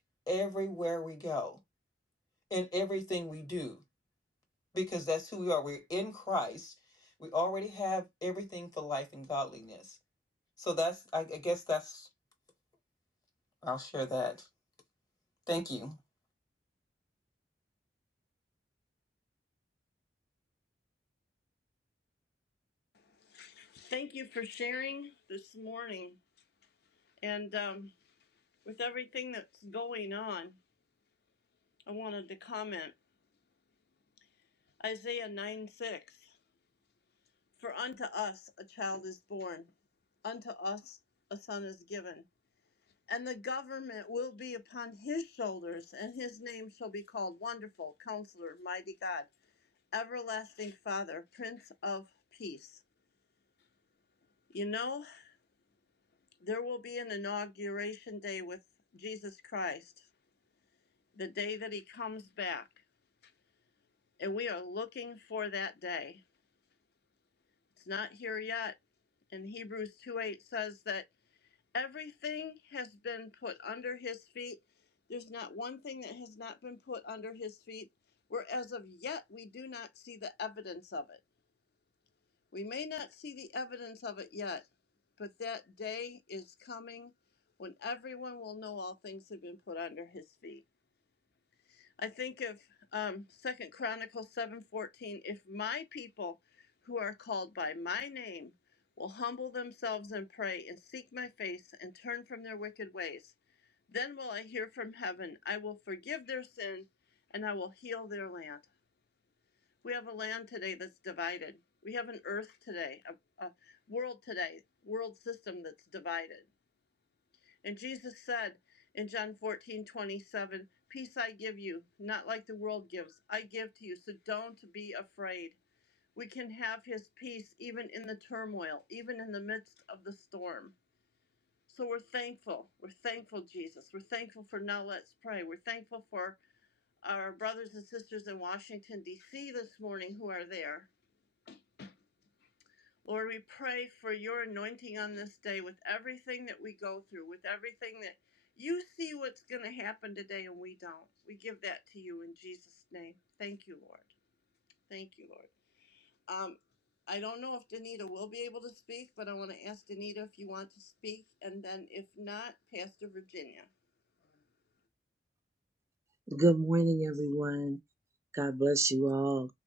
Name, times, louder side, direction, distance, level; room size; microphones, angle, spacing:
voice 1, 0.3-1.6 2.5-3.8 4.7-6.7 7.2-10.0 10.6-12.1 13.6-14.4 15.5-16.0, left 1 dB, 20° left, 0.7 m, -35 dB
voice 2, 23.3-26.2 27.2-27.9 28.7-30.6 31.9-32.9 34.8-36.3 37.6-39.7 40.2-41.0 41.3-42.2 43.1-49.3 49.9-52.8 54.5-55.3 56.4-58.6 58.9-59.9 61.1-62.7 64.2-66.2 67.9-68.7 69.3-71.1 71.7-74.6 75.1-77.9 78.3-81.2 82.5-84.6 85.2-87.1 87.6-90.6 91.8-92.7 92.9-96.4 96.9-98.5 99.0-103.2 103.9-106.9 107.3-108.6 109.8-116.4 117.6-118.6 118.9-120.6 120.9-125.5 126.2-129.6 129.9-130.7 131.7-136.3 137.0-140.8 141.5-141.9 143.0-148.1 148.6-152.6 152.9-154.0 154.9-155.5 155.9-156.0 156.3-156.6 157.1-163.7, left 5 dB, 60° left, 0.5 m, -40 dB
voice 3, 166.3-167.8 168.3-169.5, right 2 dB, 15° right, 0.3 m, -28 dB
3.3 x 2.0 x 2.6 m
head